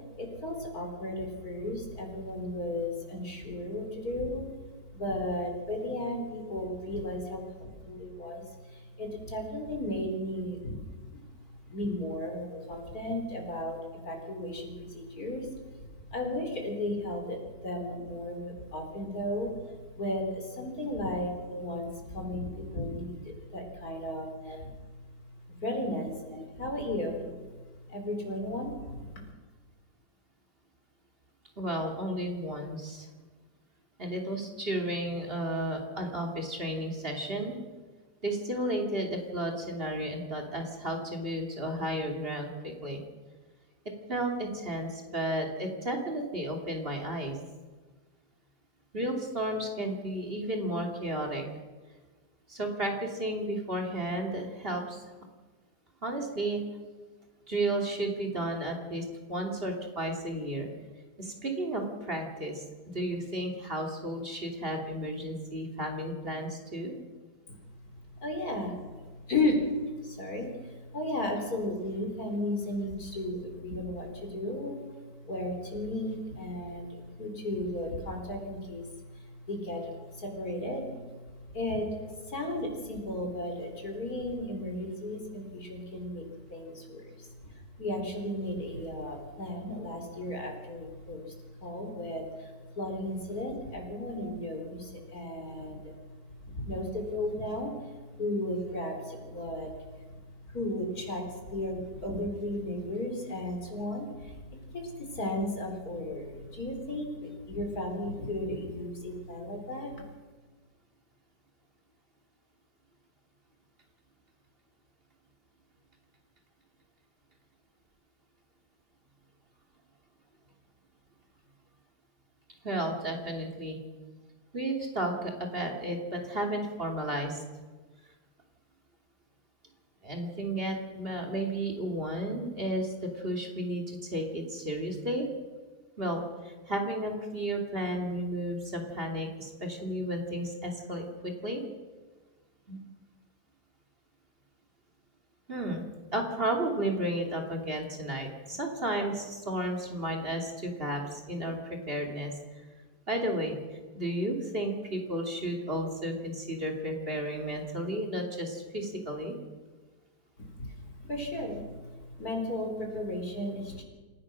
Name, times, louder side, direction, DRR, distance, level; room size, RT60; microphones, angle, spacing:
voice 1, 0.2-4.5 4.9-10.8 11.7-15.5 16.1-19.6 19.9-24.7 25.6-27.3 27.9-29.2 68.2-68.8 69.3-74.8 75.2-78.9 79.1-95.9 96.4-99.7 100.5-110.0 160.4-163.8, left 1 dB, 65° left, 2 dB, 4.7 m, -35 dB
voice 2, 31.6-33.1 34.0-37.6 38.2-43.0 44.1-47.4 48.9-51.4 52.5-55.0 56.0-56.6 57.5-60.7 61.2-62.6 62.9-67.0 122.6-123.8 124.5-127.4 130.0-135.3 136.0-141.6 142.7-142.8 145.5-145.8 146.1-152.3 153.1-153.6 153.9-159.4, right 1 dB, 35° right, 1 dB, 3.0 m, -33 dB
27.5 x 15.5 x 6.3 m, 1.3 s
omnidirectional pair, 1.7 m